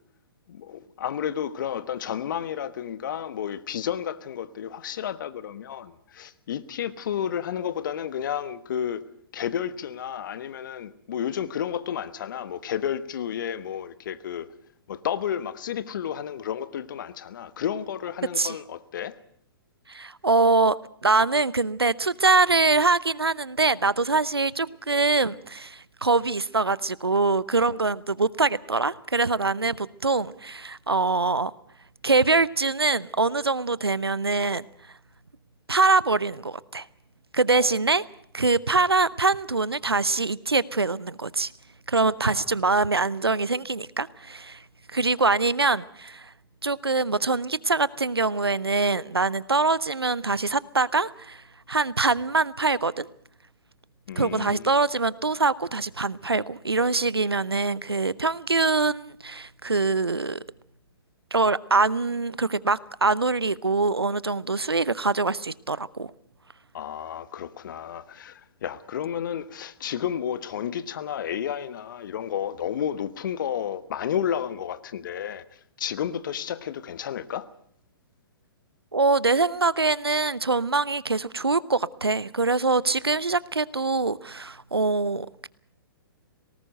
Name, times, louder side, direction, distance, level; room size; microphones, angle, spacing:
voice 1, 0.5-9.0 9.3-14.5 14.9-19.1 37.5-37.7 42.2-42.5 54.1-54.7 66.7-75.4 75.8-77.5, left 9 dB, 55° left, 1.2 m, -31 dB
voice 2, 19.9-20.7 21.0-31.5 32.0-34.6 35.7-36.9 37.3-38.0 38.3-41.5 41.9-44.6 44.9-46.3 46.6-53.1 54.2-60.4 61.3-66.1 78.9-85.5, right 3 dB, 90° right, 0.7 m, -24 dB
19.0 x 18.5 x 7.8 m
figure-of-eight pair, 120°, 13 cm